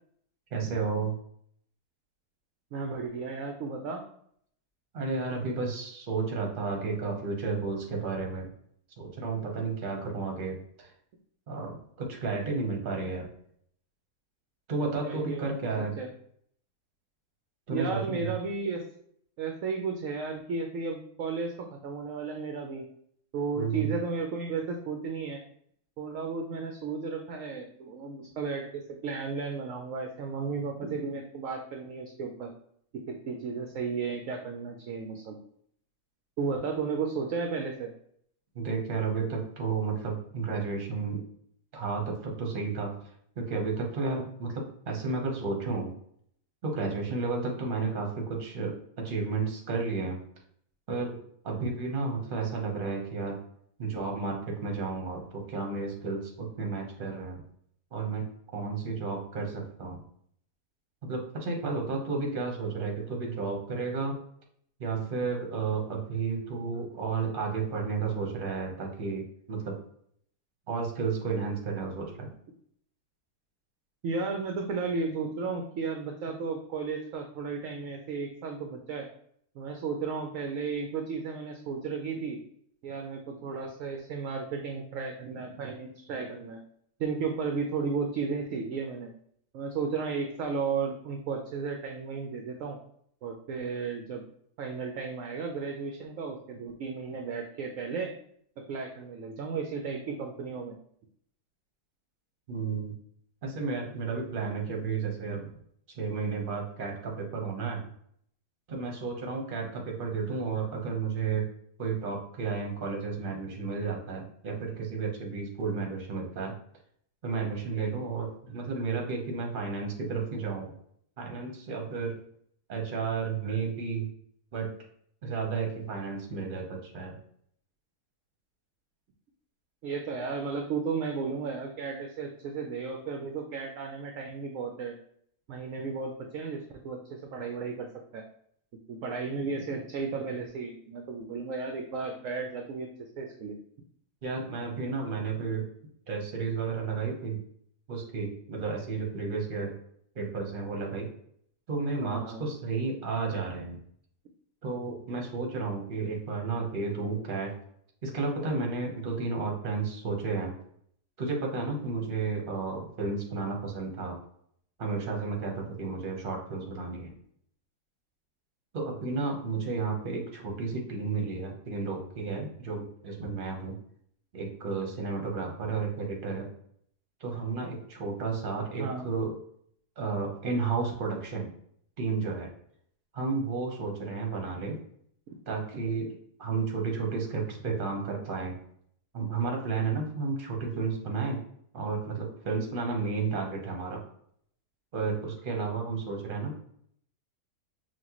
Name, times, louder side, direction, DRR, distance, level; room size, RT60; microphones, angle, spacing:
voice 1, 0.5-1.1 4.9-8.5 9.0-10.9 11.5-13.3 14.7-15.9 17.7-18.3 23.6-24.0 38.5-41.2 41.7-42.9 43.4-45.9 46.6-48.7 49.0-50.2 50.9-51.2 51.4-53.3 53.8-57.4 57.9-58.2 58.5-60.0 61.1-64.2 64.8-69.7 70.7-72.3 102.5-102.9 103.4-105.5 105.9-107.8 108.7-111.5 111.8-116.5 117.2-120.7 121.2-122.2 122.7-124.1 124.5-124.7 125.2-127.2 144.2-145.6 146.1-147.4 147.9-149.7 150.1-151.1 151.7-153.8 154.6-157.5 158.0-160.5 161.2-164.2 164.8-167.1 168.7-173.7 174.3-176.5 177.2-179.3 180.0-181.5 182.0-182.5 183.1-184.8 185.5-186.1 186.4-188.5 189.1-191.4 191.7-194.0 194.9-196.5, right 4 dB, 40° right, 1 dB, 1.0 m, -32 dB
voice 2, 2.7-4.0 15.0-15.5 16.0-16.1 17.7-18.8 19.4-22.8 23.3-25.4 26.0-32.5 33.1-35.4 36.4-37.9 74.0-79.1 79.5-82.4 82.8-86.6 87.0-89.1 89.5-92.8 93.2-94.3 94.6-98.1 98.7-100.8 129.8-135.0 135.5-138.2 138.9-143.6 152.0-152.4 178.8-179.1 185.3-185.4, right 5 dB, 70° right, 3 dB, 0.9 m, -34 dB
5.7 x 2.5 x 2.9 m, 0.66 s
omnidirectional pair, 1.6 m